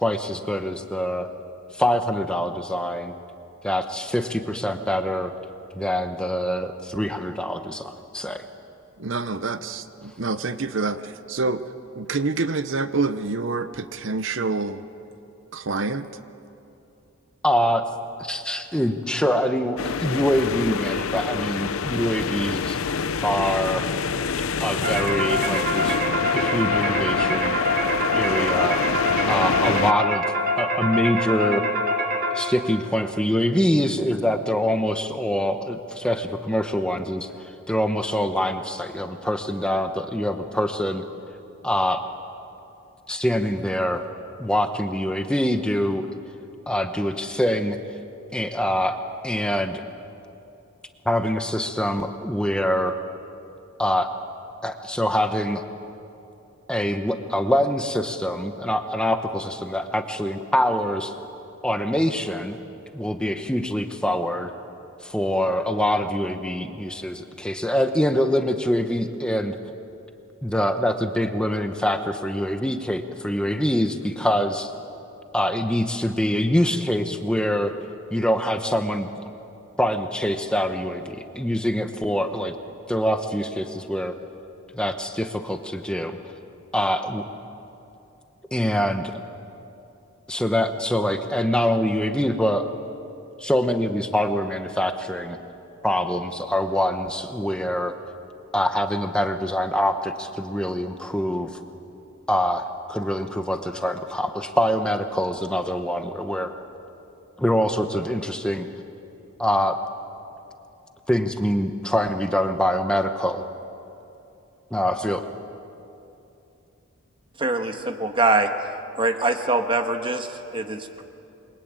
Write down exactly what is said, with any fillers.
twice as good as the five hundred dollar design. That's fifty percent better than the three hundred dollar design, say. No, no, that's, no, thank you for that. So can you give an example of your potential client? Uh, sure, I mean, U A V, man, I mean, U A Vs are a very, like, this huge innovation area. Uh, a lot of, a, a major sticking point for U A Vs is that they're almost all, especially for commercial ones, is they're almost all line of sight. You have a person down, the, you have a person uh, standing there watching the U A V do uh, do its thing, uh, and having a system where, uh, so having a, a lens system, an, an optical system that actually empowers automation will be a huge leap forward for a lot of U A V uses cases, and, and it limits U A V, and the, that's a big limiting factor for U A V for U A Vs because uh, it needs to be a use case where you don't have someone trying to chase down a U A V. Using it for, like, there are lots of use cases where that's difficult to do, uh, and so that so like, and not only U A Vs, but so many of these hardware manufacturing problems are ones where uh, having a better designed optics could really improve uh, could really improve what they're trying to accomplish. Biomedical is another one where, where there are all sorts of interesting uh, things being trying to be done in biomedical uh, field. Fairly simple guy, right? I sell beverages. It is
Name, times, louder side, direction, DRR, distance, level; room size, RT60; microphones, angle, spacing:
voice 1, 0.0-1.3 1.7-3.1 3.6-5.3 5.7-8.5 17.4-17.8 18.2-22.8 23.2-23.8 24.6-26.0 26.3-27.6 28.1-28.8 29.3-30.2 30.6-31.6 32.3-41.0 41.6-42.0 43.1-44.0 44.4-46.1 46.7-47.8 48.3-49.0 49.2-49.8 51.0-52.9 53.8-54.1 54.6-55.6 56.7-61.1 61.6-62.6 62.9-64.5 65.0-69.5 70.4-74.7 75.3-77.7 78.1-79.1 79.8-82.5 82.9-84.1 84.7-86.2 86.7-87.3 88.5-89.1 90.3-92.7 93.4-95.4 95.8-97.9 98.5-101.5 102.3-106.5 107.4-108.7 109.4-109.8 111.1-113.4 114.7-115.2, equal, 5° left, 6 dB, 1.0 m, -24 dB
voice 2, 9.0-11.6 12.0-14.8 15.5-16.1, right 3 dB, 60° right, 12 dB, 0.8 m, -27 dB
sound 1, 19.8-29.9, left 5 dB, 75° left, 0.7 m, -26 dB
Insomniac Snyth Loop, 24.8-32.7, left 1 dB, 45° right, 4.7 m, -25 dB
voice 3, 117.4-118.5 119.0-121.0, right 2 dB, 25° right, 6 dB, 1.5 m, -23 dB
28.5 x 23.0 x 9.1 m, 2.8 s
head